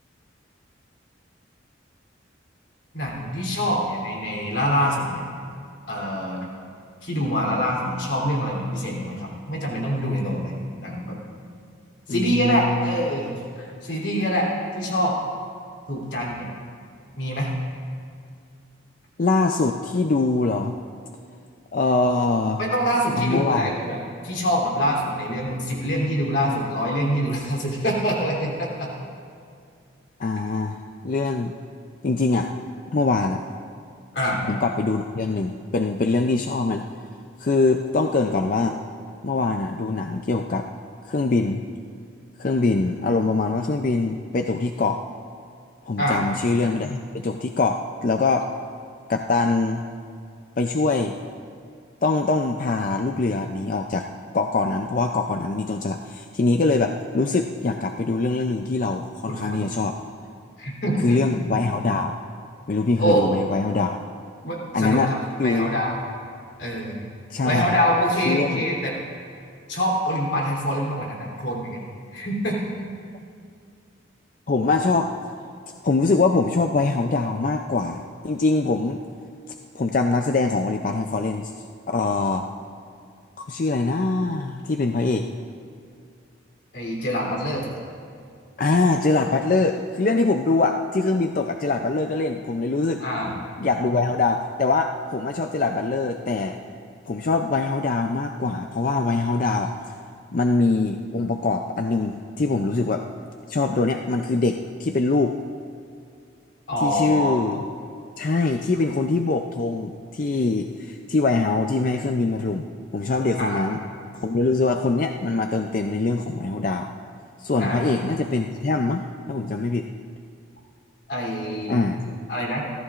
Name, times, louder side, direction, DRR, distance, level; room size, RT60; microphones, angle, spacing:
voice 1, 2.9-5.2 5.9-6.4 7.0-10.5 10.8-11.2 12.1-13.3 13.6-15.2 15.9-16.5 17.2-17.5 22.6-24.0 24.2-28.9 34.1-34.4 46.0-46.2 59.3-59.7 60.6-61.2 63.0-63.3 64.4-65.2 65.4-65.9 66.6-67.0 67.4-68.9 69.7-71.8 72.1-72.6 86.7-87.7 93.0-93.3 106.7-107.4 113.4-113.7 117.6-118.0 121.1-121.8 122.3-122.6, equal, 65° left, -2 dB, 3.2 m, -25 dB
voice 2, 12.1-13.0 19.2-20.8 21.7-22.6 23.1-23.7 30.2-31.5 32.0-32.5 32.9-33.4 34.5-36.9 37.4-38.8 39.2-40.7 41.0-41.6 42.4-45.0 45.9-48.5 49.1-49.8 50.6-51.2 52.0-54.1 54.3-60.0 61.0-62.2 62.7-64.0 64.7-65.1 65.4-65.8 67.3-67.6 68.2-68.6 74.5-75.1 75.8-79.0 79.7-81.5 81.9-82.5 83.4-85.3 88.6-93.0 93.6-96.6 97.1-99.7 100.3-103.1 103.5-105.3 106.8-107.6 108.2-112.6 112.9-113.8 114.1-116.9 117.4-119.9 121.7-122.1, left 3 dB, 45° left, 4 dB, 0.4 m, -23 dB
24.0 x 14.5 x 2.5 m, 2.4 s
head